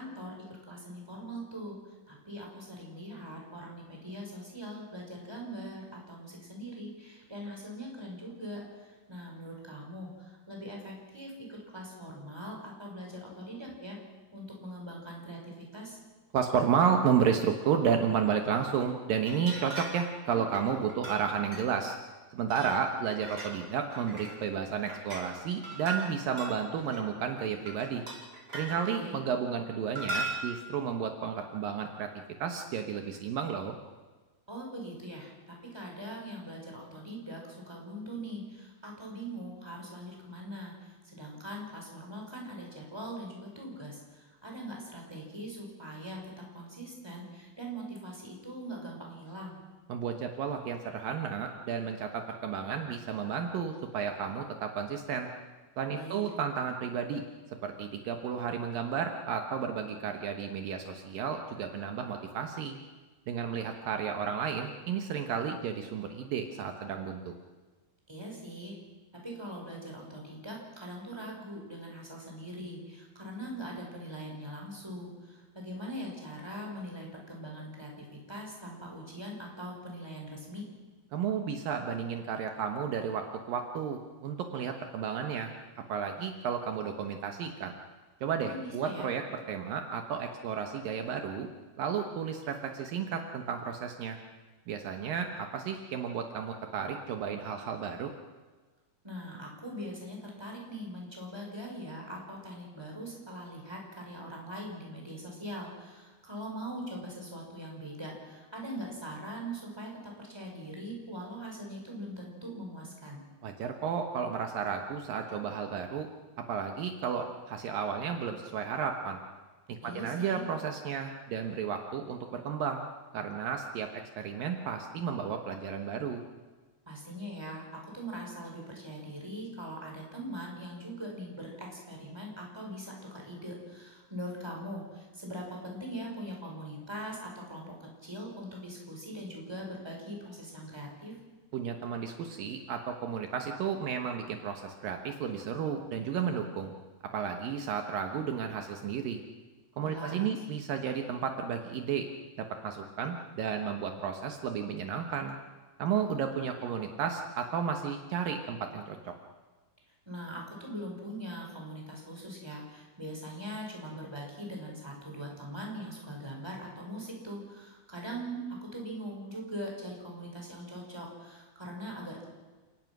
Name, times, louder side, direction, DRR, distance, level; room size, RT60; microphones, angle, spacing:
voice 1, 0.0-1.8 2.1-14.0 14.3-16.0 28.9-29.2 34.5-46.2 46.5-49.6 55.9-56.3 68.1-68.8 69.2-80.6 88.4-89.1 99.0-113.2 119.8-120.4 126.9-141.2 149.8-150.3 160.1-172.2, equal, 5° right, 0 dB, 5.2 m, -42 dB
voice 2, 16.3-21.9 22.3-28.0 28.5-33.8 49.9-55.3 55.8-57.2 57.6-62.8 63.3-67.4 81.1-87.8 88.2-91.5 91.8-94.2 94.7-98.1 113.4-116.1 116.5-119.2 119.7-122.9 123.1-126.2 141.5-146.8 147.1-149.2 149.8-152.1 152.4-155.4 155.8-159.1, right 7 dB, 70° right, 5 dB, 2.8 m, -32 dB
sound 1, 19.3-20.1 20.3-21.8 22.5-23.6 23.9-24.4 24.7-25.3 25.6-27.0 27.6-28.8 30.0-30.6, right 2 dB, 25° right, 5.0 m, -38 dB
29.5 x 19.0 x 6.1 m, 1.3 s
omnidirectional pair, 4.3 m